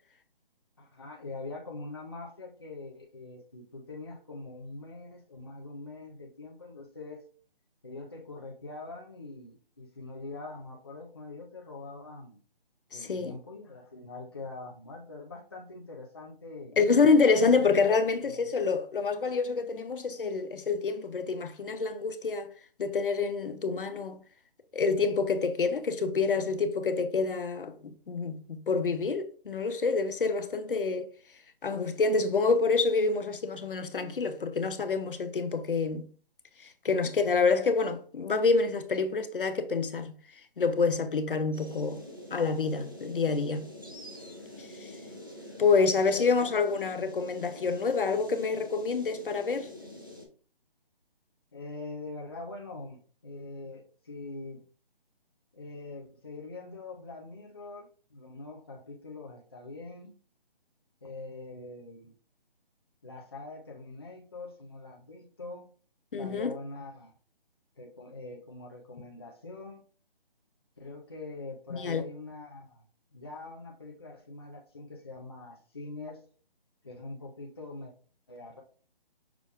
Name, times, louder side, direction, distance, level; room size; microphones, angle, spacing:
voice 1, 0.8-7.2 7.8-12.4 12.9-16.7 17.8-17.9 18.2-18.6 45.9-46.3 51.5-54.6 55.5-60.2 61.0-62.1 63.0-65.7 66.2-67.1 67.8-69.8 70.8-72.8 73.1-76.2 76.8-77.9 78.3-78.6, left 3 dB, 25° left, 0.6 m, -43 dB
voice 2, 12.9-13.3 16.8-22.5 22.8-24.2 24.7-31.1 31.6-36.1 36.8-40.1 40.6-42.0 42.3-43.7 44.8-44.9 45.6-49.7 66.1-66.5 71.7-72.0, left 4 dB, 65° left, 0.7 m, -27 dB
sound 1, 41.5-50.3, left 1 dB, 20° right, 0.5 m, -46 dB
5.9 x 2.4 x 3.5 m
hypercardioid pair, 170°, 29 cm